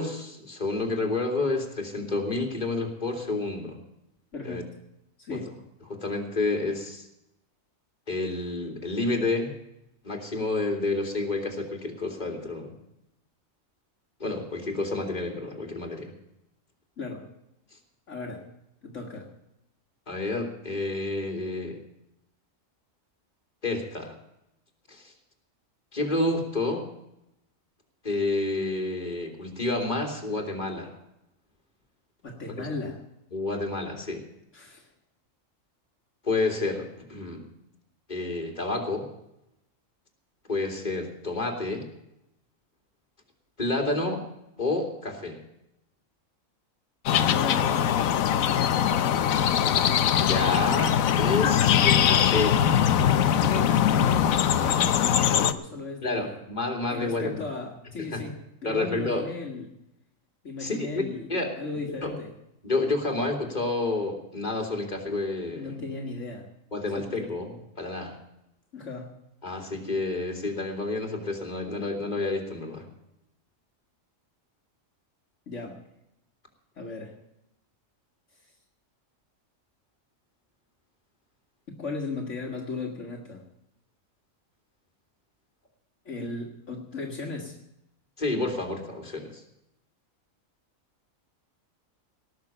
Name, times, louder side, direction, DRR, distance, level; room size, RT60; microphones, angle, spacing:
voice 1, 0.0-3.8 4.4-4.6 5.3-5.4 5.9-7.1 8.1-9.5 10.0-12.7 14.2-16.1 20.1-21.8 23.6-24.1 24.9-25.1 25.9-26.9 28.0-31.0 32.6-32.7 33.3-34.2 36.2-37.5 38.1-39.1 40.5-41.9 43.6-44.2 44.6-45.4 50.2-52.6 56.0-57.4 58.1-58.2 58.6-59.2 60.6-60.8 61.3-61.5 62.0-62.1 62.6-65.8 66.7-67.5 67.8-68.1 69.4-72.9 88.2-89.4, left 2 dB, 35° left, 3 dB, 2.8 m, -29 dB
voice 2, 4.3-4.7 5.2-5.5 17.0-17.3 18.1-18.5 18.8-19.3 32.2-33.0 34.5-34.9 47.3-47.9 53.1-56.4 56.9-59.7 60.4-61.3 61.6-62.3 65.5-66.5 66.9-67.1 68.7-69.1 75.5-75.8 76.8-77.1 81.7-83.4 86.1-87.6, left 3 dB, 65° left, 0 dB, 2.0 m, -36 dB
sound 1, 47.1-55.5, left 9 dB, 85° left, 1.2 m, -22 dB
18.5 x 6.6 x 8.8 m, 0.84 s
omnidirectional pair, 1.4 m